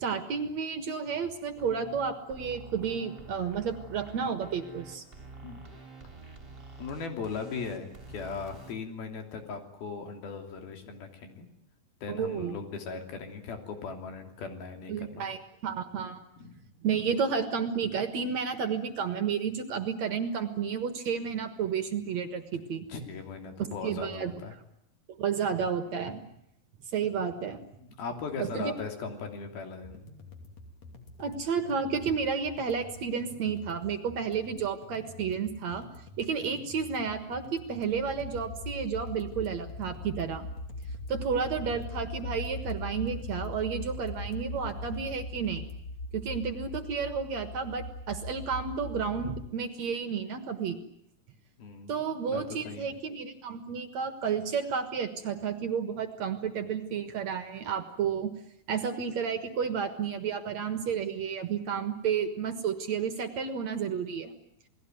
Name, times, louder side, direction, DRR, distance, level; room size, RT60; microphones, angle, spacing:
voice 1, 0.0-5.0 12.1-12.6 14.9-15.4 15.6-16.2 16.8-22.9 23.6-24.3 25.2-26.2 26.9-27.7 28.4-28.7 31.2-35.9 36.2-40.5 41.1-45.6 46.1-50.8 51.9-58.3 58.7-64.3, right 6 dB, 55° right, 8 dB, 2.4 m, -31 dB
sound 1, 1.4-8.7, right 3 dB, 15° right, 3.6 m, -48 dB
voice 2, 6.8-11.5 12.0-15.3 16.4-16.6 22.9-24.5 27.8-30.0 36.5-36.6 51.6-52.9, left 5 dB, 80° left, 4 dB, 4.9 m, -38 dB
sound 2, 29.8-45.8, left 2 dB, 50° left, 3.9 m, -49 dB
Big Bang, 37.9-49.5, left 2 dB, 25° left, 1.7 m, -40 dB
29.0 x 19.5 x 9.3 m, 0.79 s
omnidirectional pair, 4.3 m